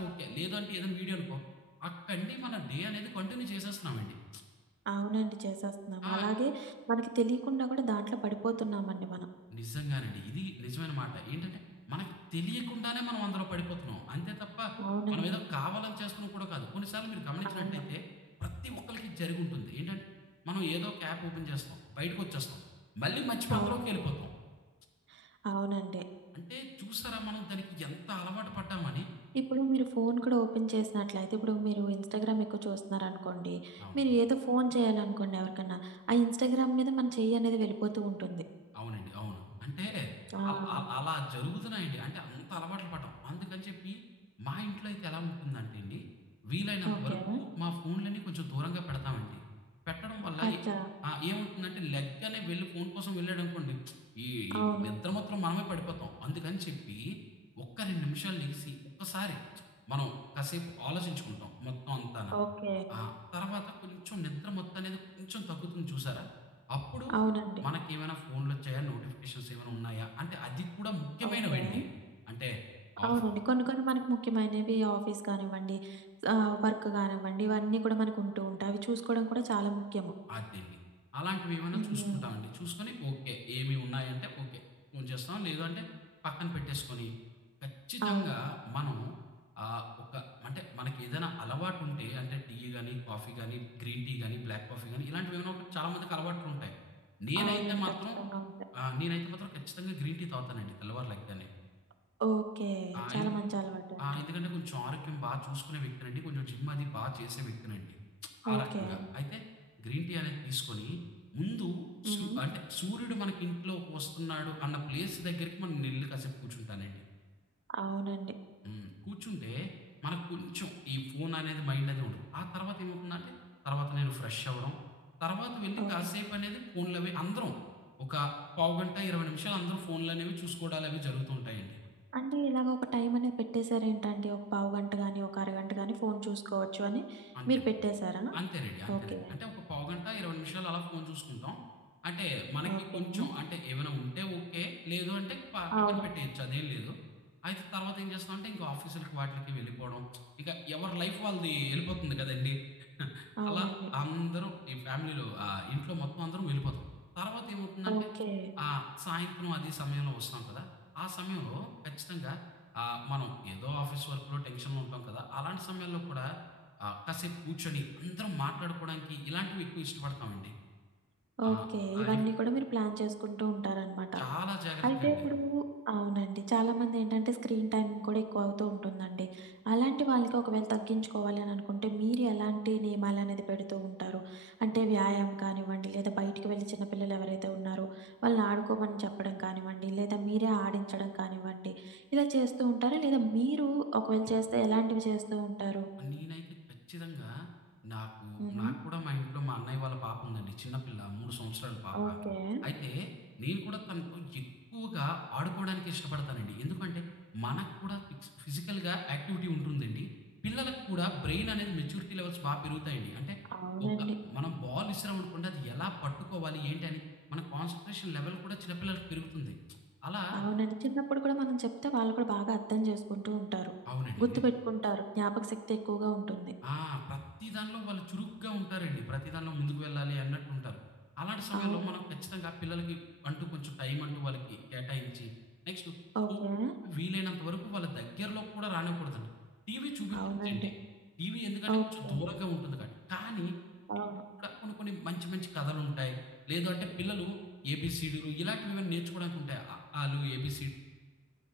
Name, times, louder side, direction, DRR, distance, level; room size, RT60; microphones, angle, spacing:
voice 1, 0.0-1.4 1.8-4.4 6.0-6.3 9.5-11.6 11.9-14.7 15.1-18.0 18.4-20.0 20.4-21.7 22.0-22.6 23.0-24.3 26.3-29.1 33.8-34.0 38.7-40.1 40.4-44.0 44.4-46.0 46.4-49.4 49.9-50.6 51.0-57.2 57.6-59.4 59.9-62.4 62.9-66.3 66.7-67.1 67.6-71.8 72.3-72.6 73.0-73.1 80.3-80.8 81.1-84.6 84.9-85.9 86.2-87.1 87.6-89.1 89.6-89.8 90.1-96.7 97.2-98.2 98.7-101.5 102.9-103.3 104.0-108.0 108.4-109.4 109.8-111.0 111.3-117.0 118.6-119.7 120.0-123.3 123.6-124.8 125.2-127.5 128.0-131.8 137.3-137.7 138.3-141.6 142.0-147.0 147.4-150.0 150.4-152.6 153.0-156.8 157.2-158.1 158.6-160.7 160.9-162.4 162.7-166.4 166.8-170.5 171.4-171.7 171.9-172.2 174.1-175.3 196.0-196.4 196.9-197.5 197.8-202.2 202.6-203.1 203.4-204.4 204.7-207.0 207.3-210.1 210.4-213.4 213.8-217.0 217.3-219.6 220.0-220.4 223.9-224.4 226.6-230.8 231.2-235.3 235.7-235.9 236.3-236.4 236.8-239.3 239.7-240.7 241.2-243.6 244.4-246.2 246.5-247.4 247.6-250.7, left 2 dB, 75° left, 4 dB, 1.2 m, -38 dB
voice 2, 4.9-6.5 6.9-9.3 14.8-15.4 17.4-17.8 23.5-23.7 25.4-26.0 29.5-38.4 40.3-40.9 46.9-47.4 50.4-50.9 54.5-54.9 62.3-62.9 67.1-67.7 71.2-71.8 73.0-80.1 81.7-82.3 88.0-88.3 97.4-97.8 98.2-98.5 102.2-104.2 108.5-109.1 112.0-112.4 117.7-118.3 125.8-126.1 132.1-138.4 138.9-139.3 142.6-143.3 145.7-146.0 153.4-153.9 157.9-158.5 171.4-174.2 174.8-195.9 198.4-198.8 201.9-202.6 213.5-214.1 220.3-223.7 224.2-226.5 231.5-231.9 236.2-236.7 240.1-240.7 241.7-242.2 243.9-244.2, right 4 dB, 55° right, 9 dB, 0.6 m, -32 dB
10.5 x 5.4 x 8.1 m, 1.4 s
head